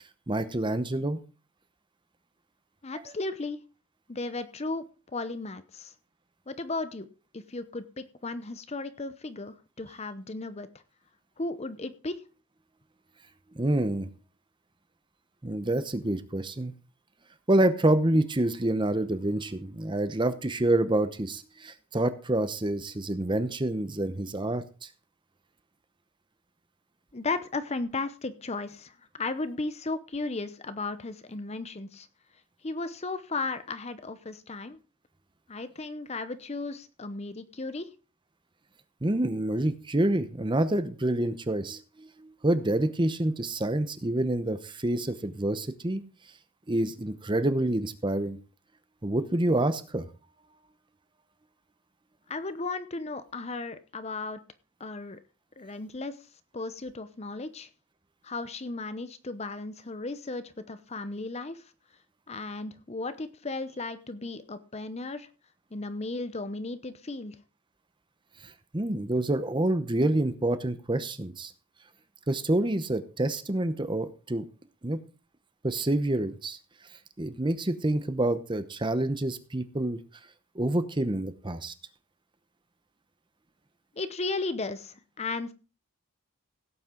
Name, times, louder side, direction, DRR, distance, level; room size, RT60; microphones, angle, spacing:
voice 1, 0.3-1.2 3.1-3.2 13.5-14.1 15.4-16.7 17.5-24.9 39.0-46.0 46.7-48.4 49.0-50.1 68.4-71.5 72.3-74.5 74.8-75.0 75.6-76.6 76.9-80.0 80.5-81.7, right 1 dB, 20° right, 11 dB, 0.8 m, -27 dB
voice 2, 2.8-3.6 4.1-4.8 5.1-5.9 6.5-7.1 7.3-10.7 11.4-12.2 27.1-32.1 32.6-34.8 35.5-37.9 52.3-54.4 54.8-55.2 55.6-56.2 56.5-57.7 58.2-61.6 62.3-65.3 65.7-67.4 84.0-85.5, left 3 dB, 30° left, 12 dB, 0.7 m, -35 dB
16.5 x 8.4 x 3.8 m, 0.34 s
head